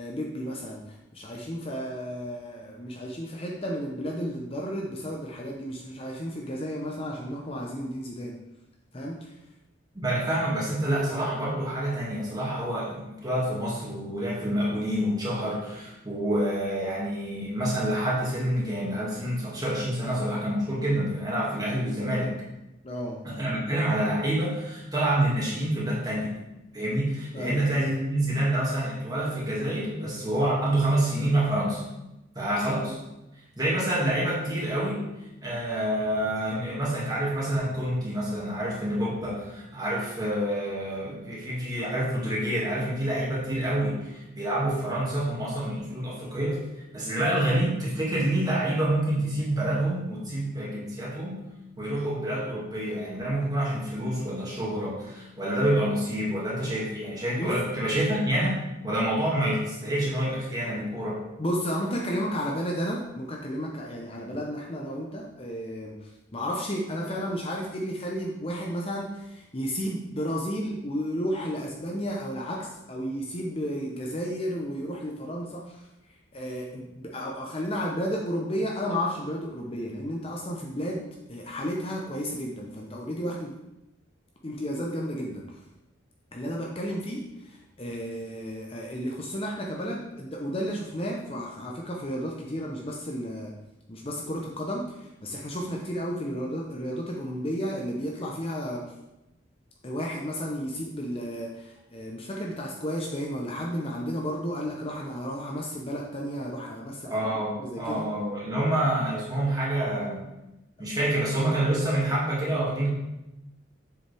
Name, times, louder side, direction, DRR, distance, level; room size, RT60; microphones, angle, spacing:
voice 1, 0.0-8.3 8.9-9.3 22.8-23.3 27.3-27.8 57.3-57.6 61.4-75.9 76.3-83.5 84.4-85.6 86.3-93.5 93.9-98.9 99.8-107.3 107.6-108.1, equal, 30° left, -1 dB, 0.8 m, -33 dB
voice 2, 9.9-22.4 23.2-26.3 26.7-31.8 32.3-33.0 33.6-35.0 35.4-46.6 46.9-51.4 51.8-61.2 107.0-110.3 110.8-112.9, right 1 dB, 20° right, -5 dB, 2.2 m, -27 dB
7.6 x 7.1 x 3.5 m, 0.94 s
head